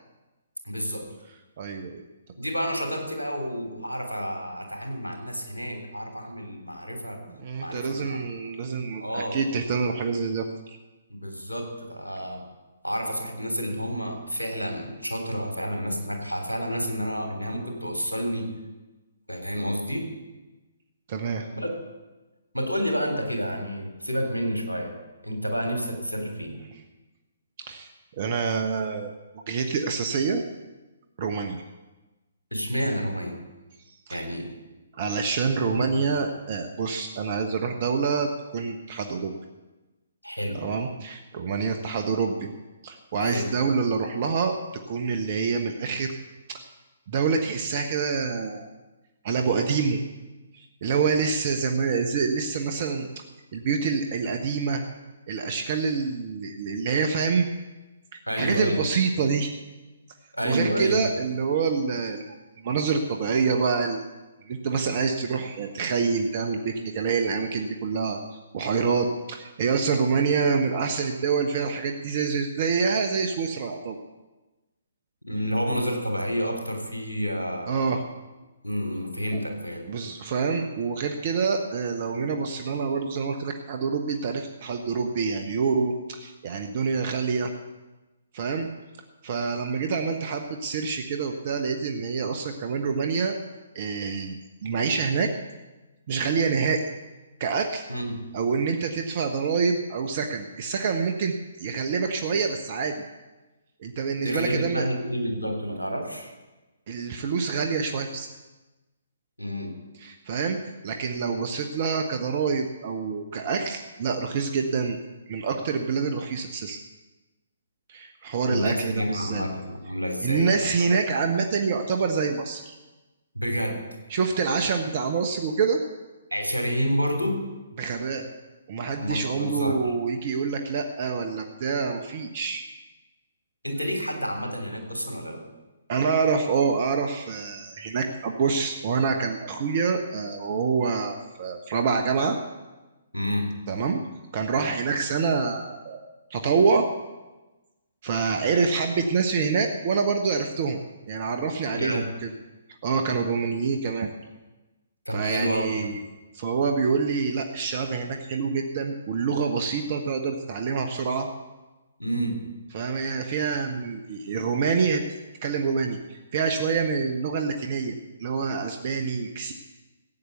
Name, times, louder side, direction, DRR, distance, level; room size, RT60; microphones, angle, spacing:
voice 1, 0.6-1.1 2.4-7.2 7.6-8.2 9.0-9.4 11.1-12.4 12.8-18.5 19.3-20.1 21.5-21.7 22.5-25.0 25.2-26.6 32.5-33.4 34.1-34.5 35.6-36.1 40.2-40.6 43.2-43.5 58.3-58.9 60.3-61.0 75.3-78.0 78.6-79.9 97.9-98.2 104.2-106.3 109.4-109.8 118.5-120.9 123.3-123.8 126.3-127.5 129.0-129.8 133.6-135.4 143.1-143.5 151.7-152.1 155.1-155.9 162.0-162.4, equal, 90° left, 3 dB, 3.4 m, -29 dB
voice 2, 1.6-2.0 7.3-10.8 21.1-21.5 26.7-26.8 27.6-27.9 28.2-29.1 29.5-30.4 31.2-31.6 33.9-34.2 34.9-39.3 40.5-42.5 42.8-44.5 44.9-46.1 46.5-46.6 47.1-48.7 49.2-50.0 50.5-53.1 53.5-54.8 55.3-57.5 58.4-59.5 60.4-62.2 62.6-64.0 64.4-68.2 68.5-74.0 77.7-78.0 79.3-79.4 79.9-87.5 88.3-88.7 89.2-93.3 93.7-94.4 94.6-95.3 96.1-96.8 97.4-97.8 98.3-101.3 101.6-102.9 103.8-104.8 106.9-108.3 110.0-110.6 110.8-115.0 115.3-116.8 117.9-119.4 120.2-122.7 124.1-125.8 127.8-128.2 128.7-132.6 135.9-142.4 143.7-144.0 144.3-146.0 146.3-146.9 148.0-150.8 151.1-152.3 152.8-154.1 155.1-156.0 156.3-161.3 162.7-165.0 165.4-167.9 168.2-169.5, right 5 dB, 40° right, 4 dB, 1.2 m, -26 dB
15.0 x 8.6 x 8.1 m, 1.1 s
figure-of-eight pair, 130°, 0 cm